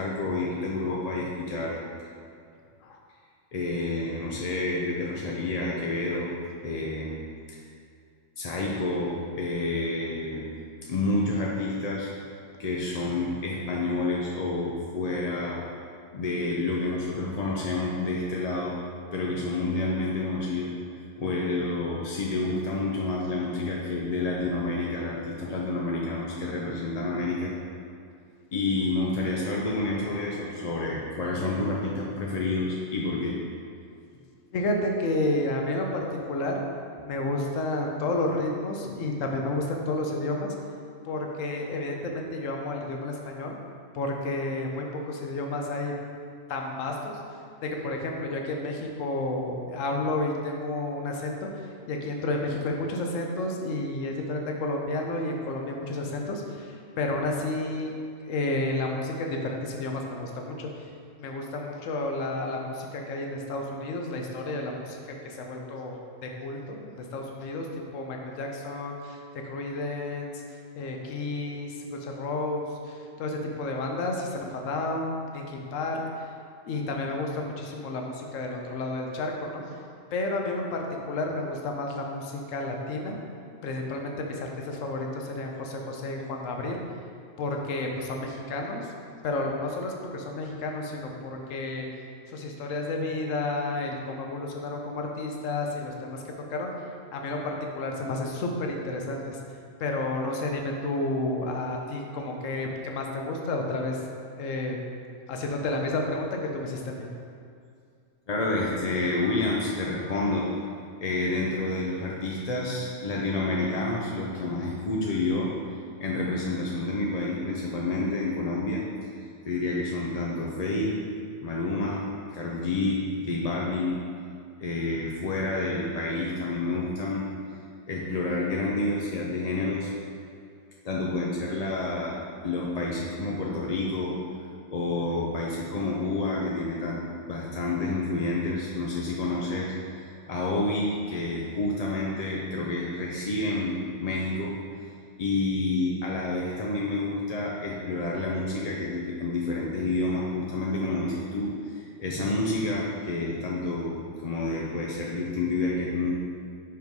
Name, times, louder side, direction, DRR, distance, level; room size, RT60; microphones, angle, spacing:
voice 1, 0.0-1.8 3.5-6.3 6.6-7.2 7.5-7.6 8.4-10.5 10.8-12.1 12.6-15.6 16.1-18.8 19.1-20.8 21.2-27.5 28.5-33.4 38.8-39.0 108.3-110.5 111.0-115.5 116.0-118.9 119.4-121.0 121.4-124.1 124.6-127.3 127.9-129.9 130.8-134.2 134.7-144.6 145.2-156.2, left 2 dB, 45° left, -3 dB, 0.5 m, -29 dB
voice 2, 34.5-36.6 37.0-40.5 41.1-43.6 43.9-45.9 46.5-47.2 47.6-51.5 51.9-57.9 58.3-60.7 61.2-67.7 67.9-70.4 70.7-76.3 76.6-79.6 80.1-83.2 83.6-86.8 87.4-88.9 89.2-91.9 92.3-96.2 96.5-96.7 97.1-99.4 99.8-104.0 104.4-104.8 105.3-107.1, left 2 dB, 80° left, 1 dB, 1.1 m, -31 dB
5.3 x 4.9 x 4.6 m, 2.3 s
omnidirectional pair, 1.3 m